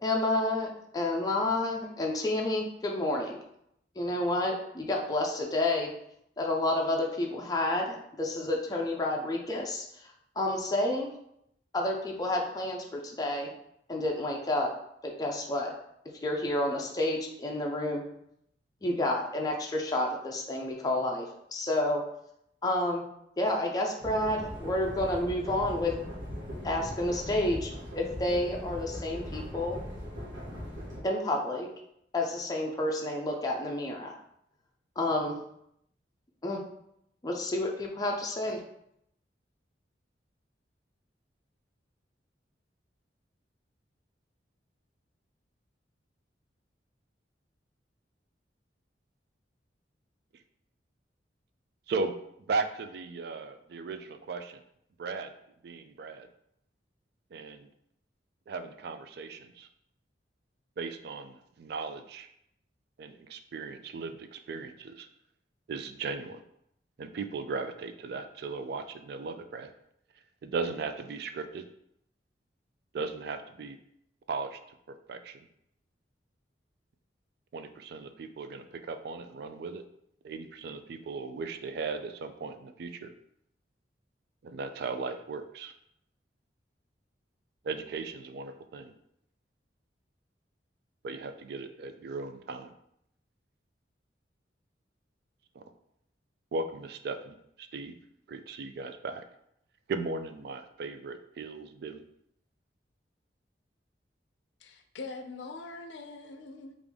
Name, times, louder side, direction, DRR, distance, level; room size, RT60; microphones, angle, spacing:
voice 1, 0.0-3.4 4.0-5.9 6.4-11.1 11.7-13.5 13.9-14.7 15.0-15.7 16.2-18.0 18.8-22.0 22.6-23.1 23.4-25.9 26.6-29.8 31.0-31.7 32.1-34.1 35.0-35.4 36.4-36.6 37.2-38.6, left 1 dB, 20° left, 0 dB, 0.4 m, -30 dB
sound 1, 24.0-31.0, equal, 75° right, 1.0 m, -39 dB
voice 2, 52.5-54.6 55.0-55.3 55.6-56.3 57.3-57.7 58.5-59.7 60.8-62.3 63.0-65.1 65.7-66.4 67.0-69.7 70.4-71.7 72.9-73.8 74.3-74.6 74.9-75.4 77.5-79.8 80.2-83.1 84.4-85.7 87.6-88.9 91.0-92.7 95.6-95.7 96.5-97.9 98.3-99.2 99.9-102.0, right 4 dB, 60° right, 8 dB, 0.3 m, -37 dB
voice 3, 104.6-106.7, left 3 dB, 90° left, 6 dB, 0.4 m, -43 dB
3.4 x 2.5 x 3.5 m, 0.75 s
head